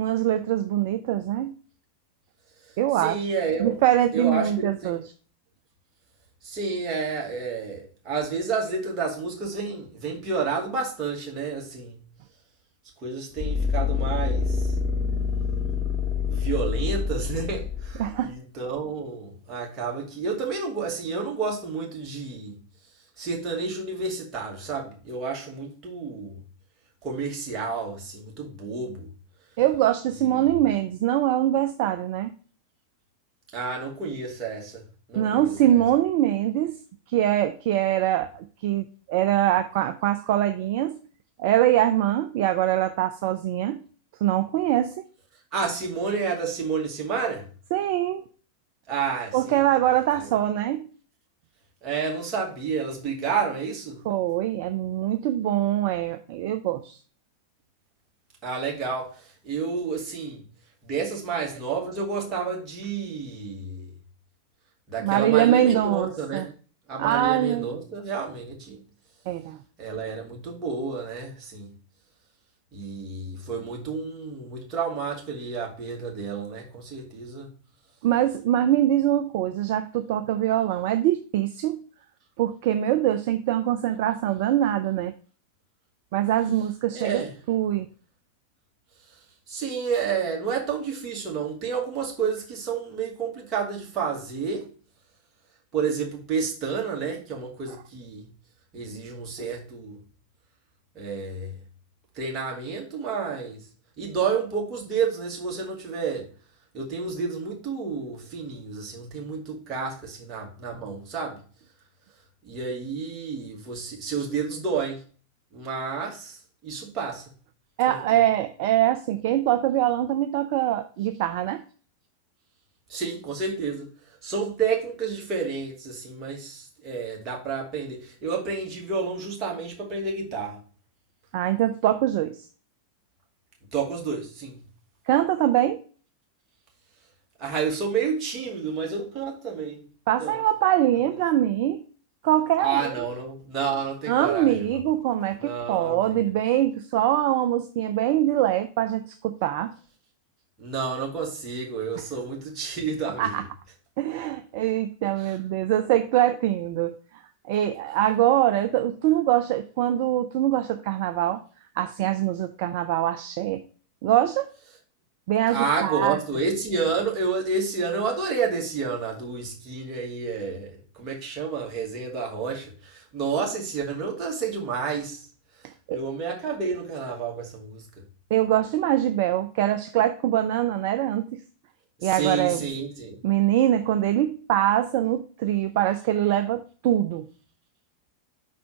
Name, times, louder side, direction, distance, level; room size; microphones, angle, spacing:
voice 1, 0.0-1.6 2.8-3.3 3.6-5.0 18.0-18.3 29.6-32.3 35.2-36.8 37.1-41.0 41.4-43.8 44.2-44.9 47.7-48.2 49.3-50.9 54.1-57.0 65.0-66.5 67.0-67.7 69.3-69.6 78.0-81.8 82.4-85.1 86.1-87.2 87.5-87.9 117.8-121.6 131.3-132.4 135.1-135.8 140.1-141.8 142.2-142.9 144.1-149.7 152.0-152.1 153.2-153.4 154.0-156.9 157.4-161.4 161.7-163.6 164.0-164.5 165.3-166.2 175.9-176.0 178.3-181.4 182.0-182.7 183.2-187.3, right 13 dB, 50° right, 0.4 m, -23 dB
voice 2, 3.0-3.8 4.1-5.0 6.4-12.0 13.0-14.8 16.3-22.5 23.2-26.4 27.0-29.1 30.2-30.6 33.5-35.8 45.5-47.5 48.9-49.5 50.1-50.3 51.8-54.0 58.4-60.4 60.8-63.9 64.9-66.5 66.9-68.8 69.8-71.7 72.7-77.5 86.9-87.3 89.5-94.7 95.7-98.3 98.7-100.0 101.0-101.6 102.2-103.7 104.0-106.3 106.7-111.4 112.4-115.0 115.5-116.4 116.6-117.2 117.9-118.2 122.9-123.9 124.2-130.6 133.7-134.6 137.4-139.8 140.2-140.4 141.1-141.2 142.6-144.8 145.4-146.2 150.6-153.4 155.2-155.3 165.5-175.3 175.9-177.9 182.0-183.2, right 5 dB, 30° right, 2.2 m, -30 dB
sound 1, 13.4-18.3, left 5 dB, 15° left, 1.4 m, -26 dB
5.5 x 4.2 x 6.1 m
figure-of-eight pair, 90°, 0 cm